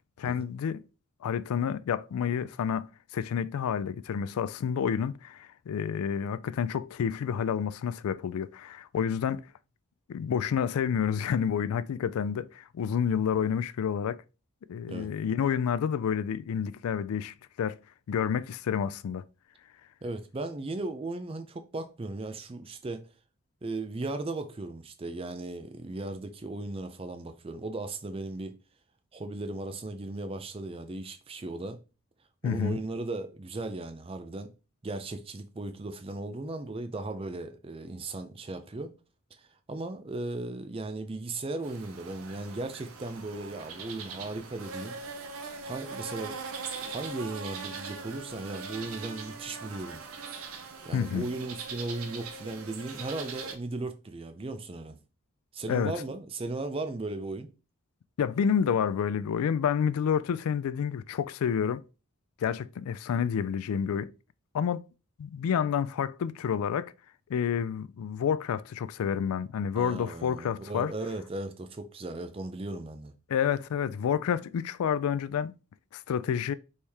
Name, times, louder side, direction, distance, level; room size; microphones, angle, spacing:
voice 1, 0.2-0.8 1.2-9.4 10.1-14.2 14.7-17.8 18.1-19.2 32.4-32.8 50.9-51.3 55.7-55.9 58.2-61.8 62.4-64.1 64.5-64.8 65.2-66.9 67.3-70.9 73.3-75.5 75.9-76.5, left 7 dB, 85° left, 0.3 m, -29 dB
voice 2, 20.0-23.1 23.6-28.6 29.1-31.8 32.4-34.5 34.8-38.9 39.3-45.0 45.6-46.4 46.9-50.0 50.9-55.0 55.5-57.5 69.8-73.1, right 2 dB, 25° right, 0.4 m, -37 dB
sound 1, 41.6-53.6, right 5 dB, 80° right, 0.8 m, -41 dB
4.4 x 3.3 x 3.4 m
head